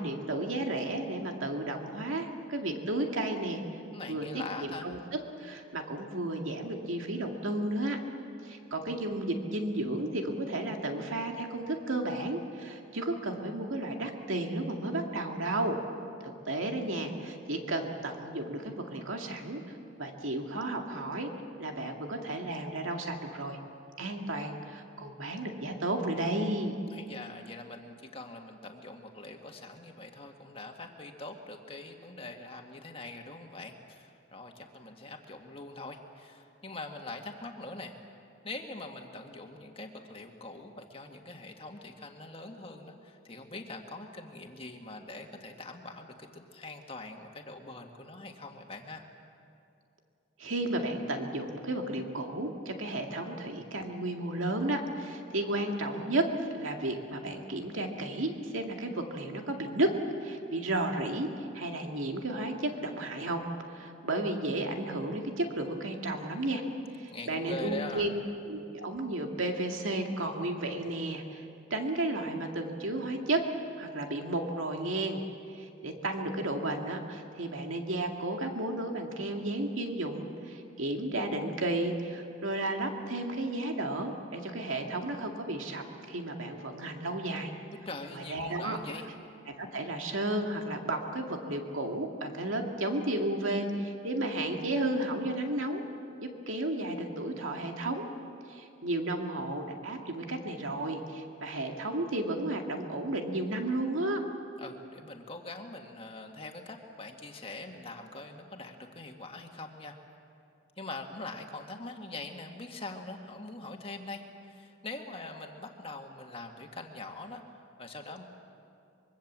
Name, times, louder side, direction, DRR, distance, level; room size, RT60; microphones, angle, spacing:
voice 1, 0.0-3.6 4.1-4.3 4.6-5.0 5.4-8.0 8.4-15.8 16.2-19.6 20.0-21.3 21.6-23.6 24.0-26.8 50.4-56.3 56.5-59.9 60.2-63.4 63.7-66.6 66.9-68.1 68.5-73.4 73.8-75.2 75.5-87.5 88.1-88.8 89.5-95.8 96.2-98.1 98.5-104.2, right 1 dB, 90° right, 3 dB, 2.2 m, -33 dB
voice 2, 3.9-4.9 26.9-38.0 38.4-49.0 67.1-68.2 87.7-89.1 104.6-110.0 110.8-118.2, left 2 dB, 30° left, 3 dB, 1.8 m, -43 dB
25.0 x 23.0 x 7.5 m, 2.5 s
head